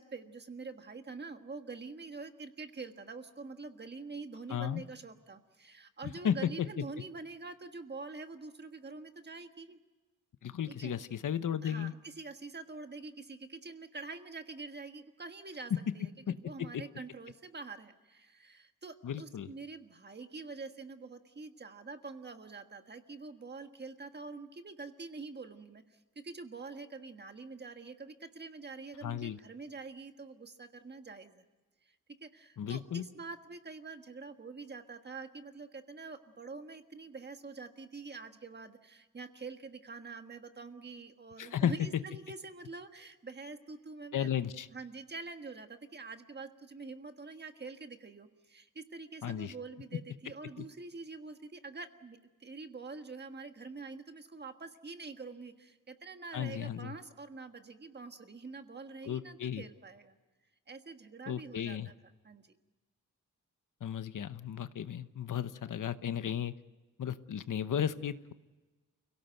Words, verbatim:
पे जैसे मेरे भाई था ना, वो गली में ही जो है क्रिकेट खेलता था, उसको मतलब गली में ही धोनी हाँ। बनने का शौक था। और जो गली में धोनी बनेगा तो जो बॉल है वो दूसरों के घरों में तो जाएगी, बिल्कुल, ठीक किसी है? का शीशा भी तोड़ देगी। हाँ, किसी का शीशा तोड़ देगी, किसी के किचन में कढ़ाई में जाके गिर जाएगी, वो कहीं भी जा सकती है क्योंकि वो हमारे कंट्रोल से बाहर है। तो उस बिल्कुल, मेरे भाई की वजह से ना बहुत ही ज़्यादा पंगा हो जाता था कि वो बॉल खेलता था, और उनकी भी गलती नहीं बोलूँगी मैं, क्योंकि जो बॉल है कभी नाली में जा रही है, कभी कचरे में जा रही है, अगर हाँ उनके जी, घर में जाएगी तो वो गुस्सा करना जायज़ है। ठीक है? तो बिल्कुल, इस बात पे कई बार झगड़ा हो भी जाता था कि मतलब कहते हैं ना, बड़ों में इतनी बहस हो जाती थी कि आज के बाद यहाँ खेल के दिखाना, मैं बताऊँगी, और इस तरीके से मतलब बहस तू-तू मैं-मैं। चैलेंज। हाँ जी, चैलेंज हो जाता था कि आज के बाद तुझ में हिम्मत हो ना, यहाँ खेल के दिखाइयो। इस तरीके हाँ से वो जी। बोल भी देती थी, और दूसरी चीज़ ये बोलती थी, अगर मे तेरी बॉल जो है हमारे घर में आई ना तो मैं इसको वापस ही नहीं करूँगी। कहते हैं ना, ना हाँ जी, रहेगा हाँ जी। बाँस और ना बजेगी बाँसुरी, ना बॉल रहेगी ना ओके, तू खेल पाएगा। ऐसे झगड़ा भी हो ओके, जाता था। हाँ जी। समझ गया। वाक़ई में बहुत अच्छा लगा कहीं न कहीं मतलब नेबर्स की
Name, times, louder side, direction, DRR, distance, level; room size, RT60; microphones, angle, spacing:
voice 1, 0.0-9.8 10.7-10.9 11.6-31.4 32.2-44.3 44.7-60.2 60.7-61.9 62.2-62.5, right 4 dB, 35° right, 7 dB, 1.5 m, -46 dB
voice 2, 4.5-4.8 6.0-6.7 10.4-11.9 16.3-16.4 16.7-16.8 19.0-19.5 29.0-29.4 32.6-33.1 41.4-41.7 44.1-44.7 49.2-49.5 56.3-57.0 59.0-59.6 61.3-61.9 63.8-66.5 67.0-68.3, left 9 dB, 75° left, 12 dB, 1.0 m, -34 dB
29.5 x 17.5 x 7.9 m, 1.2 s
wide cardioid pair, 165°, 31 cm